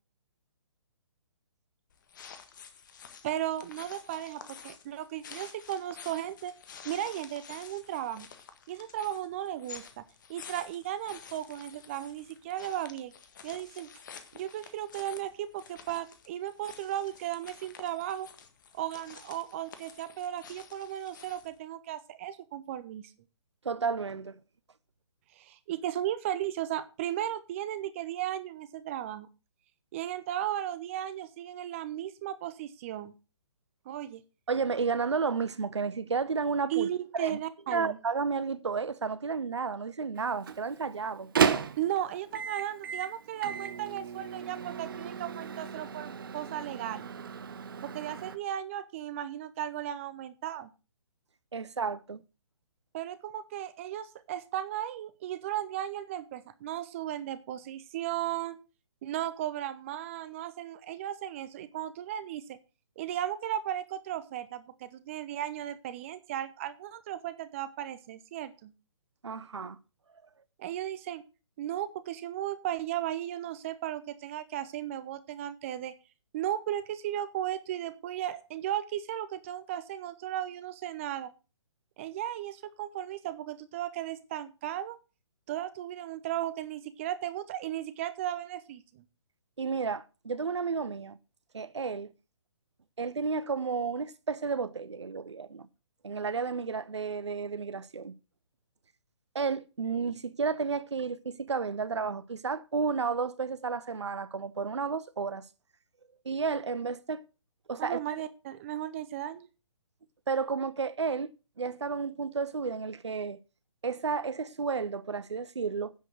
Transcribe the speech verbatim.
Pero no de pareja, porque lo que yo sí conozco gente, mira, hay gente que está en un trabajo y ese trabajo no le gusta y, tra y ganan poco en ese trabajo y ni siquiera le va bien. Y ellos dicen, yo prefiero quedarme aquí porque para irme por otro lado y quedarme sin trabajo o, gan o, o que sea peor aquí, yo por lo menos sé lo que tengo que hacer. Eso es conformismo. Totalmente. Y que son infelices, o sea, primero tienen de que diez años en ese trabajo. Y en el trabajo a los diez años siguen en la misma posición. Oye. Óyeme, y ganando lo mismo, que ni siquiera tiran una puñita. Hágame algo, eh. O sea, no tiran nada, no dicen nada, se quedan callados. No, ellos están ganando, digamos que le aumentan el sueldo ya porque tienen que aumentárselo por cosa legal. Porque de hace diez años aquí me imagino que algo le han aumentado. Exacto. Pero es como que ellos están ahí y duran diez años de empresa. No suben de posición, no cobran más, no hacen, ellos hacen eso. Y cuando tú les dices, y digamos que le aparezca otra oferta, porque tú tienes diez años de experiencia, alguna otra oferta te va a aparecer, ¿cierto? Ajá. Ellos dicen, no, porque si yo me voy para allá, vaya, yo no sé para lo que tenga que hacer y me voten antes de... No, pero es que si yo hago esto y después ya... Yo aquí sé lo que tengo que hacer, en otro lado yo no sé nada. Ella, y eso es conformista, porque tú te vas a quedar estancado toda tu vida en un trabajo que ni siquiera te gusta y ni siquiera te da beneficio. Y mira, yo tengo un amigo mío que él, él tenía como una especie de botella en el gobierno, en el área de, migra de, de, de migración. Él ni siquiera tenía que ir físicamente al trabajo, quizás una o dos veces a la semana, como por una o dos horas. Y él, en vez de... O sea, oh, él, mejor que hice daño. Pero como que él ya estaba en un punto de su vida en el que esa, ese sueldo, por así decirlo,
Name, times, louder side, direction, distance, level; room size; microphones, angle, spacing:
sound 1, 1.9-21.6, left 7 dB, 40° left, 1.5 m, -50 dB
voice 1, 3.2-6.5 6.8-8.3 8.7-10.0 10.3-13.1 13.4-13.9 14.3-18.3 18.7-23.1 25.3-29.3 29.9-33.1 33.9-34.2 36.7-38.0 41.8-47.1 47.8-50.7 52.9-58.6 59.0-62.6 63.0-68.7 70.6-71.2 71.6-75.9 76.3-81.3 82.0-85.0 85.5-89.0 107.8-109.5, right 12 dB, 25° right, 0.6 m, -35 dB
voice 2, 23.6-24.4 34.5-36.9 37.1-37.4 37.7-41.3 51.5-52.2 69.2-69.8 89.6-91.2 91.5-92.1 93.0-95.7 96.0-98.2 99.3-105.5 106.2-107.2 107.7-108.0 110.3-111.3 111.6-113.4 113.8-115.9, right 5 dB, 70° right, 0.6 m, -32 dB
Microwave oven, 40.2-48.4, right 7 dB, 50° right, 0.9 m, -34 dB
10.0 x 6.1 x 6.3 m
figure-of-eight pair, 135°, 15 cm